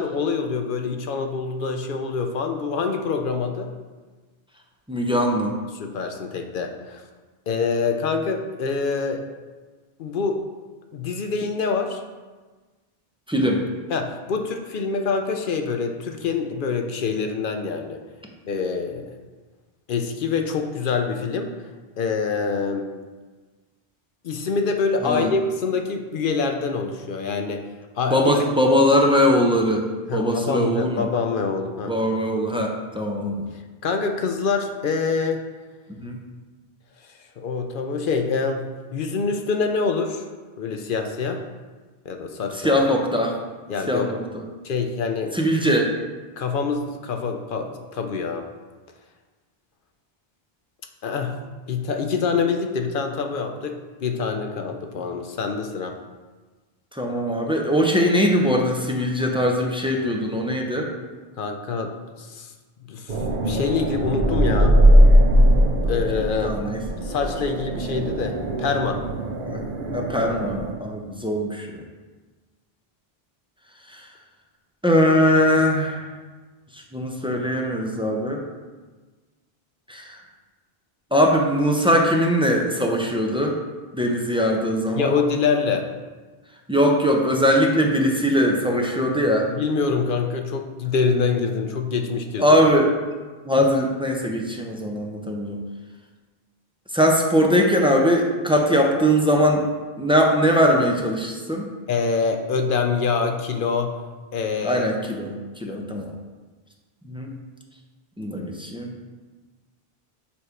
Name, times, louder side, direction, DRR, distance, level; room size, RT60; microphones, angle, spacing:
voice 1, 0.0-3.7 5.7-7.0 7.5-9.2 10.0-10.4 10.9-12.0 13.9-18.0 18.5-19.2 19.9-21.5 22.0-22.9 24.2-27.6 28.0-28.5 30.1-31.9 33.8-35.4 37.4-40.3 40.6-41.4 42.1-42.7 43.7-44.1 44.6-45.4 46.4-48.5 51.0-51.4 51.7-56.0 61.4-62.5 62.9-63.1 63.4-64.8 65.9-66.6 67.0-69.0 85.0-85.9 89.5-92.6 101.9-104.0 104.3-104.9 105.6-105.8, left 5 dB, 60° left, 5 dB, 0.7 m, -25 dB
voice 2, 4.9-5.5 13.3-13.6 25.0-25.3 28.1-29.8 30.1-31.1 31.9-33.4 36.0-36.2 42.6-43.4 43.9-44.4 45.3-45.9 56.9-60.9 65.8-65.9 66.4-66.8 69.4-69.6 69.9-71.8 73.9-74.0 74.8-76.0 76.9-78.4 79.9-80.2 81.1-83.5 83.9-85.1 86.7-89.5 92.4-92.9 93.4-95.6 96.9-99.6 100.0-101.6 104.6-105.3 105.6-106.1 107.0-107.3 108.2-108.9, equal, 5° right, 0 dB, 0.4 m, -21 dB
sound 1, 63.1-70.7, equal, 55° right, 0.8 m, -19 dB
7.0 x 3.2 x 4.9 m, 1.3 s
omnidirectional pair, 1.0 m